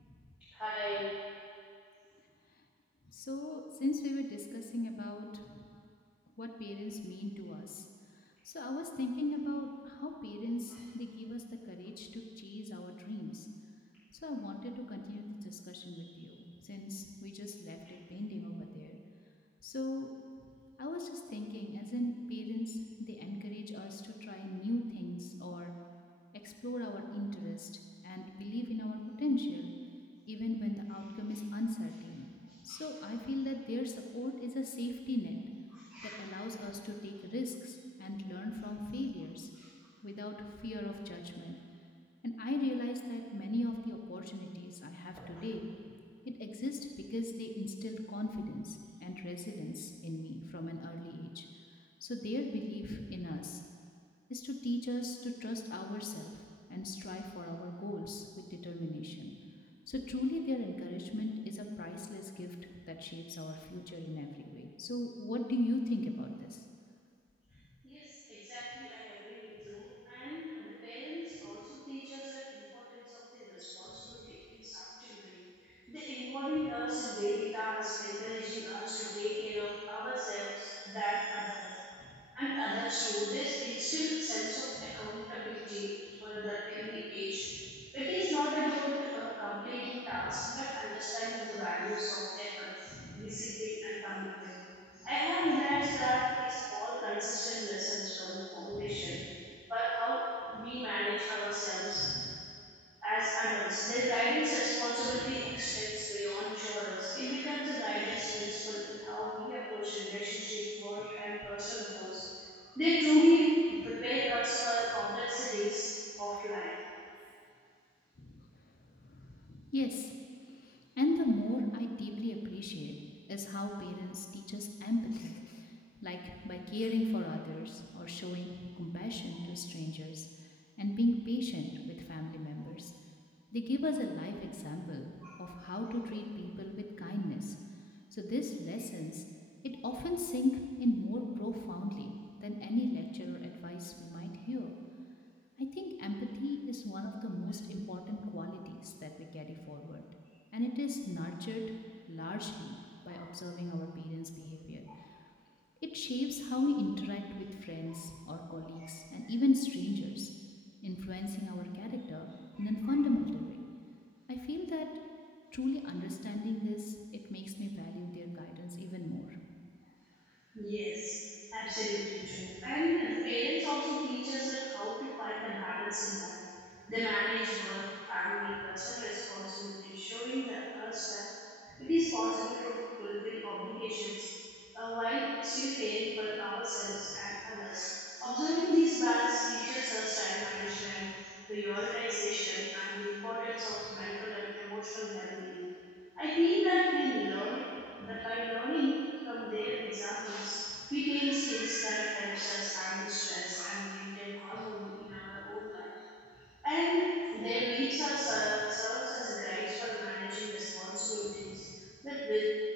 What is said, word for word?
Hi. So, since we were discussing about what parents mean to us, so I was thinking about how parents they give us the courage to chase our dreams. So I wanted to continue the discussion with you since we just left it pending over there. So I was just thinking, as in parents, they encourage us to try new things or explore our interest and believe in our potential, even when the outcome is uncertain. So I feel that their support is a safety net that allows us to take risks and learn from failures without fear of judgment. And I realize that many of the opportunities I have today, it exists because they instilled confidence and resilience in me from an early age. So their belief in us is to teach us to trust ourselves and strive for our goals with determination. So truly their encouragement is a priceless gift that shapes our future in every way. So what do you think about this? Yes, exactly. I agree with you. And uh, the parents also teach us the importance of the responsibility in subtle way. They involve us in daily tasks, encouraging us to take care of ourselves than others. And others too. This instill sense of accountability for the early age. It is not about uh, completing tasks, but understanding the values of effort, discipline, and commitment. I have realized that these small, consistent lessons from the foundation for how we manage ourselves as adults. Their guidance responsibility extends beyond chores. It becomes a guidance principle in how we approach relationship, work, and personal goals. They truly prepare us for complexities of life. Yes, and the more I deeply appreciate is how parents teach us empathy, like by caring for others or showing compassion to strangers and being patient with family members. They give us a life example of how to treat people with kindness. So these lessons, it often sink in more profoundly than any lecture or advice we might hear. I think empathy is one of the most important qualities that we carry forward, and it is nurtured largely by observing our parents' behavior. It shapes how we interact with friends or colleagues and even strangers, influencing our character in a fundamental way. I feel that truly understanding this, it makes me value their guidance even more. Yes, absolutely true. And uh, the parents also teach us that how to find the balance in life. They manage work, family, personal responsibility, showing the, us that it is possible to fulfill obligations uh, while still caring for ourselves and others. Observing this balance teaches us time management, prioritization, and the importance of mental and emotional well-being. I feel that we learn that by learning from their examples, we gain skills that helps us handle stress and maintain harmony in our own life. And their leads are ser- serves as a guides for managing responsibilities with wisdom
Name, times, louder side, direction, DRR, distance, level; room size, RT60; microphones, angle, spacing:
voice 1, 0.5-1.1 10.7-10.8 16.2-16.3 32.7-32.8 35.7-36.1 39.5-39.6 45.1-45.2 67.8-75.4 75.6-81.8 82.3-87.6 87.9-94.6 94.9-99.2 99.7-102.2 103.0-112.3 112.7-116.8 153.1-153.3 154.9-155.0 158.6-158.8 162.5-162.6 170.5-171.2 171.5-176.4 176.9-181.3 181.8-184.4 184.7-195.6 196.2-197.7 198.0-206.1 206.3-212.4, equal, 5° right, -12 dB, 2.2 m, -35 dB
voice 2, 3.1-5.6 6.4-7.8 8.5-13.5 14.2-19.0 19.6-20.1 20.8-25.7 26.4-27.7 28.0-29.7 30.3-32.3 32.6-35.4 36.0-39.5 40.0-41.6 42.2-45.7 46.2-46.8 47.1-51.4 52.0-53.6 54.3-56.3 56.7-59.3 59.9-62.6 62.9-66.6 82.0-82.2 90.2-90.3 92.9-93.4 98.7-99.3 105.1-105.2 118.2-118.4 119.1-120.1 120.5-123.0 123.3-125.7 126.0-130.3 130.8-132.9 133.5-135.1 135.4-137.5 138.1-139.2 139.6-140.5 140.8-142.1 142.4-144.7 145.6-150.0 150.5-151.6 152.1-154.9 155.9-160.3 160.8-162.3 162.6-163.6 164.3-164.9 165.5-166.9 167.3-169.4 172.4-172.5 181.7-181.9, left 1 dB, 50° left, 4 dB, 0.9 m, -38 dB
12.5 x 10.0 x 4.1 m, 2.2 s
head